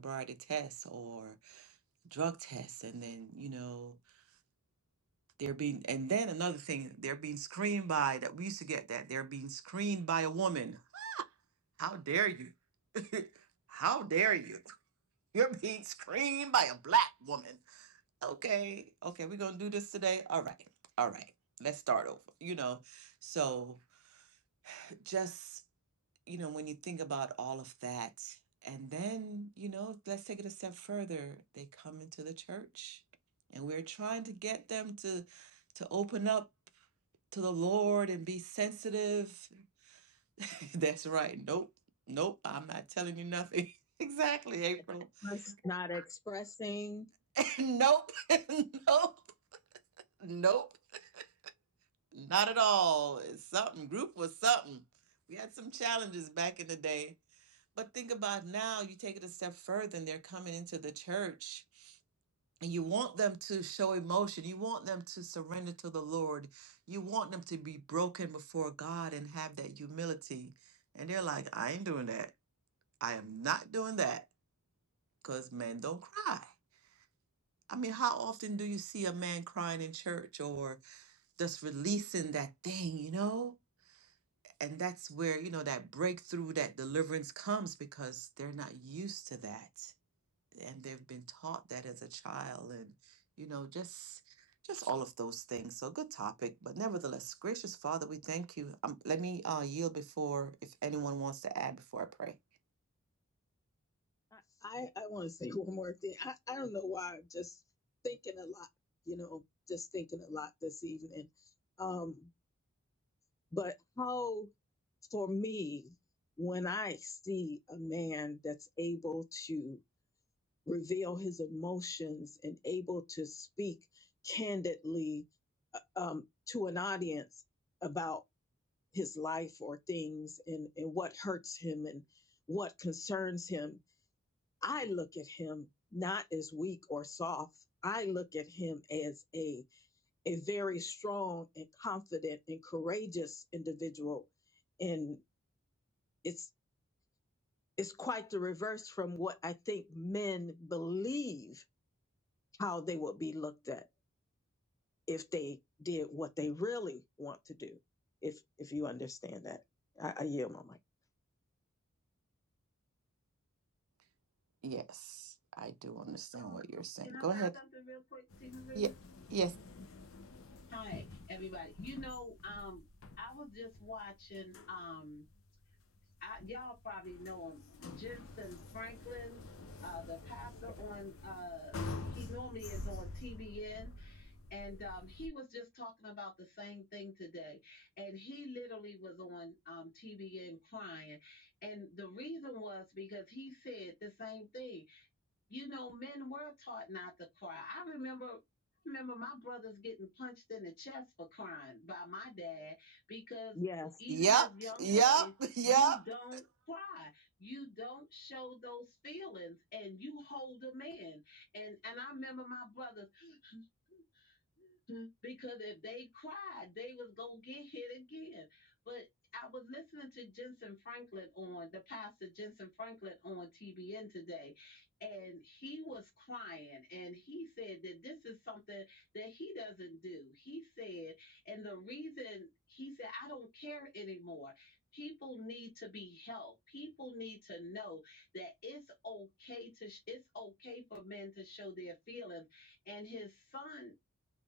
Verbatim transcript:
sobriety tests or drug tests, and then you know they're being, and then another thing, they're being screened by that. We used to get that they're being screened by a woman. How dare you? How dare you? You're being screened by a black woman. Okay, okay, we're gonna do this today. All right, all right. Let's start over. You know, so just you know when you think about all of that, and then you know let's take it a step further. They come into the church, and we're trying to get them to to open up to the Lord and be sensitive. That's right. Nope, nope. I'm not telling you nothing. Exactly, April. Us not expressing. Nope, nope, nope, not at all. It's something. Group was something. We had some challenges back in the day, but think about now. You take it a step further, and they're coming into the church, and you want them to show emotion. You want them to surrender to the Lord. You want them to be broken before God and have that humility. And they're like, I ain't doing that. I am not doing that, because men don't cry. I mean, how often do you see a man crying in church or just releasing that thing, you know? And that's where, you know, that breakthrough, that deliverance comes, because they're not used to that. And they've been taught that as a child, and, you know, just just all of those things. So good topic, but nevertheless, gracious Father, we thank you. Um, let me uh, yield before, if anyone wants to add before I pray. I, I, I want to say one more thing. I, I don't know why I'm just thinking a lot, you know, just thinking a lot this evening. Um, but how, for me, when I see a man that's able to reveal his emotions and able to speak candidly uh, um, to an audience about his life or things and, and what hurts him and what concerns him, I look at him not as weak or soft. I look at him as a, a very strong and confident and courageous individual. And it's it's quite the reverse from what I think men believe how they would be looked at if they did what they really want to do. If if you understand that. I, I yield my mic. Yes, I do understand what you're saying. Can I Go say ahead. something real quick, Stephen Yeah, Reed? yes. Hi, everybody. You know, um, I was just watching, um, I, y'all probably know him, Jensen Franklin, uh, the pastor on, uh, he normally is on T B N. And um, he was just talking about the same thing today. And he literally was on um, T V N crying. And the reason was because he said the same thing. You know, men were taught not to cry. I remember remember my brothers getting punched in the chest for crying by my dad, because Yes. even as Yep, young yep, boys, you yep. don't cry. You don't show those feelings, and you hold them in. And and I remember my brothers, because if they cried, they was gonna get hit again. But I was listening to Jensen Franklin on the pastor Jensen Franklin on T B N today, and he was crying, and he said that this is something that he doesn't do. He said, and the reason he said, I don't care anymore. People need to be helped. People need to know that it's okay to it's okay for men to show their feelings. And his son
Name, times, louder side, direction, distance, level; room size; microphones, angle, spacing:
voice 1, 0.0-1.7 2.1-4.0 5.4-11.3 11.8-12.5 12.9-13.3 13.7-14.8 15.3-17.9 18.2-20.6 21.0-21.3 21.6-23.8 24.6-25.6 26.3-33.0 33.5-35.5 35.8-36.5 37.3-40.0 40.4-41.7 42.1-45.4 45.9-46.0 47.4-49.2 50.2-51.3 52.1-54.8 55.3-57.1 57.8-62.0 62.6-70.5 70.9-72.3 73.0-74.2 75.2-76.5 77.7-81.1 81.4-83.6 84.6-89.9 90.5-92.9 93.4-94.2 94.7-102.4 164.6-167.5 168.7-168.9 169.3-169.6 204.1-206.0, right 6 dB, 80° right, 0.5 m, -35 dB
voice 2, 45.2-47.1 104.3-107.6 108.0-108.7 109.1-109.4 109.7-111.3 111.8-112.3 113.5-114.5 115.1-115.9 116.4-119.8 120.7-125.2 126.0-127.3 127.8-128.2 128.9-132.0 132.5-133.8 134.6-137.5 137.8-139.6 140.3-144.3 144.8-145.2 146.2-146.5 147.8-151.6 152.6-153.9 155.1-157.8 158.2-159.6 160.0-160.8 203.6-203.9, left 3 dB, 15° left, 0.3 m, -39 dB
voice 3, 166.1-166.6 167.0-168.9 170.7-172.8 173.2-175.2 176.2-179.4 179.8-195.1 195.5-198.4 198.8-203.6 204.0-205.3 205.6-219.1 219.3-244.0, left 2 dB, 45° left, 1.2 m, -47 dB
sound 1, 168.3-185.3, left 2 dB, 70° left, 0.7 m, -48 dB
3.7 x 3.5 x 2.3 m
head